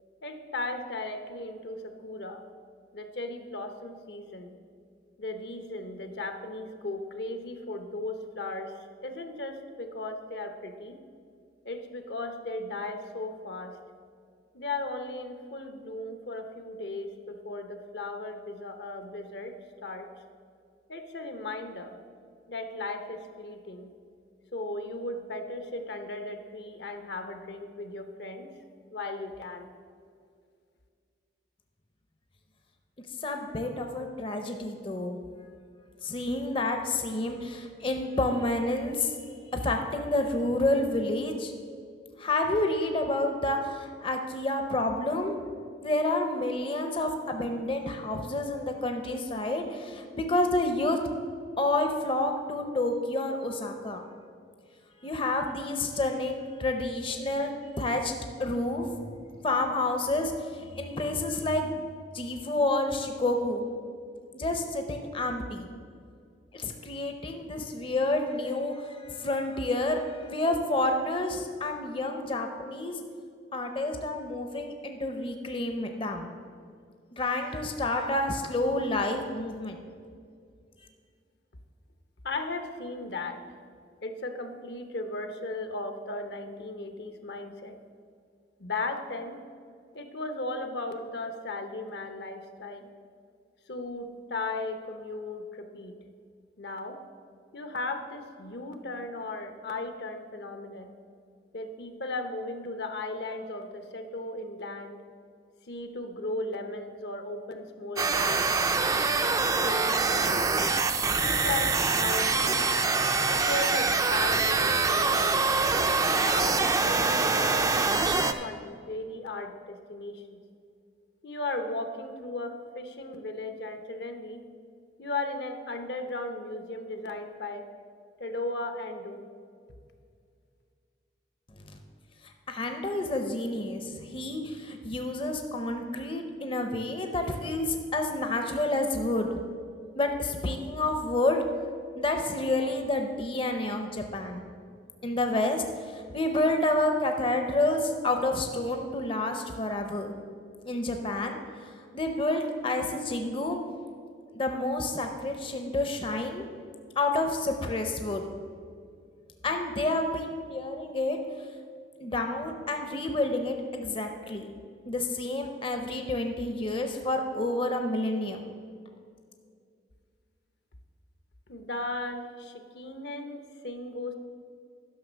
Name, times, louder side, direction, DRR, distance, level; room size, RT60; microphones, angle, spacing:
voice 1, 0.2-2.4 2.9-4.5 5.2-11.0 11.6-13.8 14.5-19.5 19.8-20.1 20.9-22.0 22.5-23.9 24.5-28.5 28.9-29.7 82.2-83.4 84.0-87.8 88.6-89.4 89.9-92.9 93.7-95.9 96.6-97.0 97.5-100.9 101.5-105.0 105.7-108.6 109.2-110.6 111.2-112.8 113.3-115.6 116.0-117.6 117.9-120.4 121.2-124.4 125.0-127.7 128.2-129.2 171.5-174.1, left 2 dB, 65° left, 7 dB, 0.8 m, -36 dB
voice 2, 33.2-35.2 36.0-39.2 39.5-41.5 42.2-45.4 45.8-51.0 51.6-54.0 55.0-58.1 58.4-58.9 59.4-61.7 62.1-63.7 64.3-65.7 66.5-73.0 73.5-76.3 77.2-79.8 131.6-131.8 132.5-139.4 139.9-141.4 142.0-144.4 145.0-150.1 150.6-153.6 154.3-156.5 157.0-158.2 159.4-161.2 162.0-164.5 164.9-168.4, left 2 dB, 30° left, 5 dB, 0.6 m, -29 dB
sound 1, 108.0-118.3, right 4 dB, 20° right, 0.4 m, -25 dB
11.0 x 6.1 x 6.2 m, 2.2 s
head